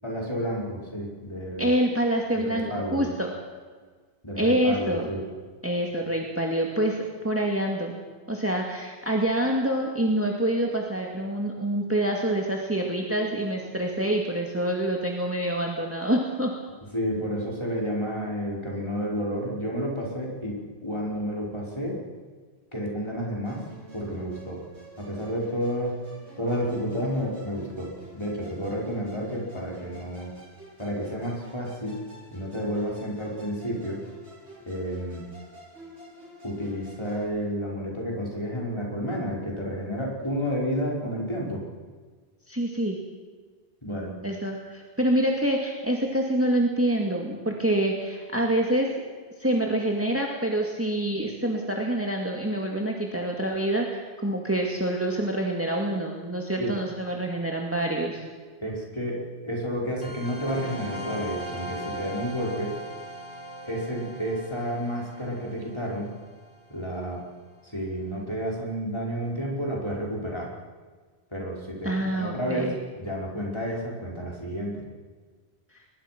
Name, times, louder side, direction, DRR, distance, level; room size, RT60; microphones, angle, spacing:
voice 1, 0.0-1.7 2.3-3.1 4.2-5.2 16.9-22.0 22.7-23.6 23.9-24.6 25.0-26.0 26.4-30.3 30.8-32.0 32.3-34.0 34.7-35.2 36.4-41.6 43.8-44.2 56.6-56.7 58.6-62.7 63.6-66.1 66.7-67.2 67.6-70.5 71.3-74.8, equal, 25° left, -3 dB, 5.3 m, -31 dB
voice 2, 1.6-3.3 4.4-5.1 5.6-8.0 8.3-16.5 42.5-43.0 44.2-48.9 49.4-58.2 71.8-72.7, right 1 dB, 10° right, 0 dB, 2.2 m, -26 dB
Musical instrument, 23.4-37.2, equal, 90° right, 6.3 m, -49 dB
sound 1, 60.0-67.1, equal, 55° left, 4.2 m, -39 dB
22.5 x 21.0 x 6.1 m, 1.5 s
omnidirectional pair, 1.1 m